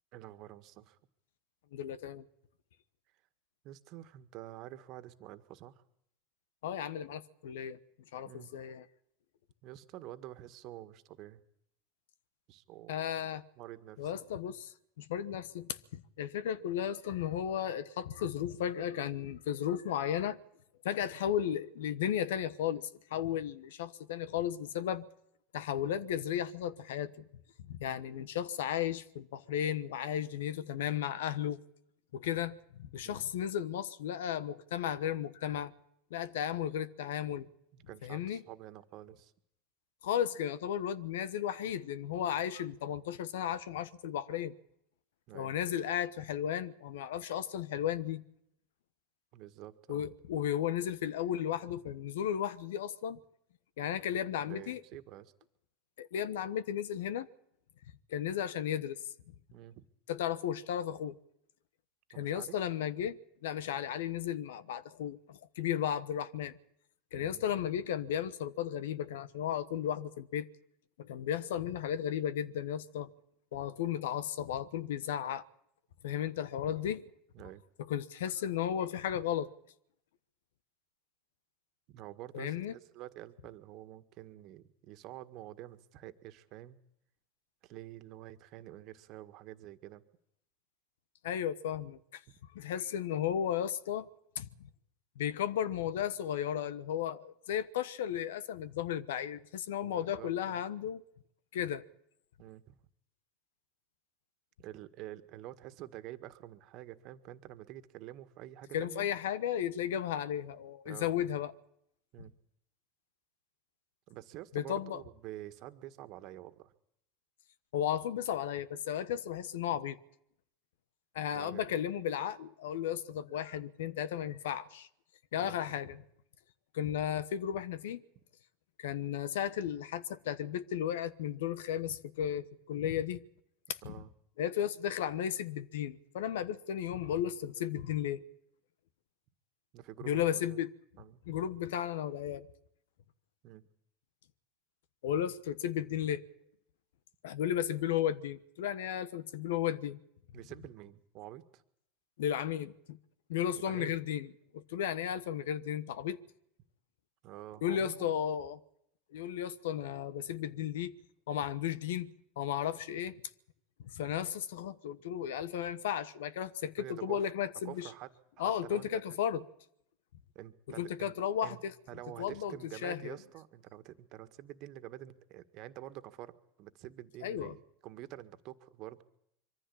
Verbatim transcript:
ايه الاخبار يا مصطفى؟ الحمد لله تمام. يا اسطى، انت عارف واحد اسمه الفا، صح؟ اه يا عم، اللي معانا في الكلية مش عارفه مم. ازاي يعني. يا اسطى، الواد ده بحسه مش طبيعي. بحسه آه. مريض هو يا نفسي. اسطى بص، مش مريض نفسي. الفكرة كلها يا اسطى ان هو اتحط في ظروف فجأة، كان في ظروف معينة. فجأة اتحول لدنيا تانية خالص، اتحول لشخص تاني خالص بسبب تحولات جذرية حصلت في حياته. يعني من شخص عايش في البحرين وعايش دنيته تمام مع أهله وكده، لشخص نزل مصر لقى مجتمع غير مجتمع، لقى التعامل غير التعامل. ما كانش عنده فاهمني؟ صحاب هنا خالص. خالص، كان يعتبر الواد نازل وحيد لان هو عايش ال تمنتاشر سنه عاشهم عاشهم في البحرين. فهو ايوه، نازل قاعد في حلوان وما يعرفش اصلا حلوان دي. بالظبط اه. و- وهو نزل في الاول لوحده، فنزوله لوحده دي اصلا. يعني انا كان ليا ابن دي عمتي مصيبة يا اسطى. ليا ابن عمتي نزل هنا. كان نزل عشان يدرس. مم. انت تعرفوش، تعرف اخوه. كان مش يا اسطى عارف. لما جه، لا مش علي، علي نزل مع بعد اخوه اخوه الكبير بقى عبد الرحمن. كان يا اسطى لما جه كان بيعمل تصرفات غريبه، كان عشان هو على طول لوحده في البيت. فكان بيحصل منه حاجات غريبه جدا يا اسطى. وعلى طول متعصب، على طول بيزعق. فاهم انت الحوارات دي؟ ايوه. فكنت تحس ان هو في حاجه غلط. هو برضه لسه فاهمني؟ تحس دلوقتي الفا اللي هو ممكن ي- يصعد مواضيع ما تستحقش، فاهم؟ تلاقيه اللي هو يتخانق من غير سبب وحاجات زي كده. ايوه فاهمك. بتحس ان هو يا اسطى بيكبر مواضيع صغيره، اللي هو زي القشه اللي قسمت ظهر البعير. تحس ان هو المواضيع بالظبط كلها اه. عنده كده. مم. ال- ال- اللي هو تحسه ده جايب اخره من حاجة، فاهم؟ فانت لما تيجي تكلمه في اي حاجة تتكلم في تانية. اي حاجه تلاقيه جابها عليها اه. ويزودها بقى. مم. بس يا اسطى برضه بيطبق. بي- ساعات بيصعب عليا والله. هو على طول بيصعب عليا، بس اوقات يا اسطى بحس ان هو عبيط. آه، اقعد يعني بكلمه بالعقل، اقول له يا اسطى طب واحد اتنين تلاته ما ينفعش. يعني أقول لك مم. على حاجه. كنا في جروب احنا فيه. كان ساعه الحادثه بتاعت البت اللي وقعت من الدور الخامس في, ك- في الكليه دي. اه. لقيته يا اسطى داخل عمال يسب الدين، فانا لما قابلته تاني يوم بقول له يا اسطى بتسب الدين ليه؟ ده في بيقول لي جروبكم ولا؟ بسب. اه. الجروب بتاعنا انا والعيال. مم. بقول له يا اسطى بتسب الدين ليه؟ راح بيقول لي بسب له هو الدين. قلت له يعني ايه يا الف بتسب له هو الدين؟ بيسب لمين؟ هو عبيط؟ للعميد. بيقول له اصلا من غير العميد. دين. قلت له يعني ايه الف من غير دين؟ انت عبيط؟ اه، يقول هو لي يا اسطى. ممكن. يقول لي يا اسطى انا بسيب الدين ليه؟ هو ما عندوش دين، هو ما اعرفش ايه. فانا يا اسطى استغربت، قلت له يا الف ما ينفعش. وبعد كده رحت سكت، الدنيا قلت ده له بقول لك كفر، ما ده كفر تسبش. حتى اه حتى قلت له لو انت انت كده ت... كفرت. انت قلت له انت ال... كده انت تروح انت تخ- لو تتوضى هتشتم جماد يا وتتشاهد. اسطى، انت لو ت... انت لو تسب الدين لجماد انت... يعني انت برضه كفرت. بتسب الدين ايوه. لكمبيوتر، انت بتكفر برضه.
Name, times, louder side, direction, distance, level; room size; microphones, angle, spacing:
voice 1, 0.1-1.0 3.6-5.8 8.3-8.5 9.6-11.4 12.5-13.0 13.6-14.2 27.9-28.0 33.0-33.2 37.7-39.3 45.3-45.5 49.3-50.0 54.5-55.3 59.5-59.8 62.1-62.6 67.1-67.4 77.3-77.6 81.9-86.8 87.6-90.0 92.3-92.4 99.8-100.6 102.4-102.7 104.6-109.1 110.9-111.3 112.1-112.3 114.1-116.7 119.7-119.8 121.3-121.8 125.3-125.6 133.8-134.1 139.7-140.6 141.0-141.2 143.4-143.6 146.0-146.1 150.3-151.6 153.6-154.0 157.2-158.1 166.8-167.3 167.7-169.2 170.4-171.1 171.4-171.6 171.9-176.3 176.6-179.0, right 14 dB, 55° right, 1.8 m, -48 dB
voice 2, 1.7-2.2 6.6-7.8 8.1-8.8 12.9-13.4 14.0-20.4 20.8-25.0 25.5-27.2 27.6-31.6 32.1-35.7 36.1-37.5 38.0-38.4 40.0-44.5 45.3-48.2 49.9-53.2 53.8-54.8 56.0-57.3 58.1-59.0 60.1-61.2 62.2-66.5 67.1-70.5 71.0-73.1 73.5-75.4 76.0-77.0 77.9-79.5 82.3-82.7 91.2-92.2 92.5-94.1 94.4-94.5 95.2-101.0 101.5-101.8 108.7-111.5 114.5-115.0 117.7-120.0 121.1-124.9 125.3-126.0 126.7-128.0 128.8-133.2 133.8-133.9 134.4-138.2 140.0-140.7 141.3-142.5 145.0-146.2 147.2-150.0 152.2-153.0 153.3-156.2 157.6-158.6 159.1-160.9 161.3-163.2 163.9-167.9 168.4-169.4 170.8-171.7 172.2-173.2 177.2-177.5, left 10 dB, 80° left, 1.2 m, -34 dB
24.0 x 14.5 x 8.6 m
hypercardioid pair, 95°, 0 cm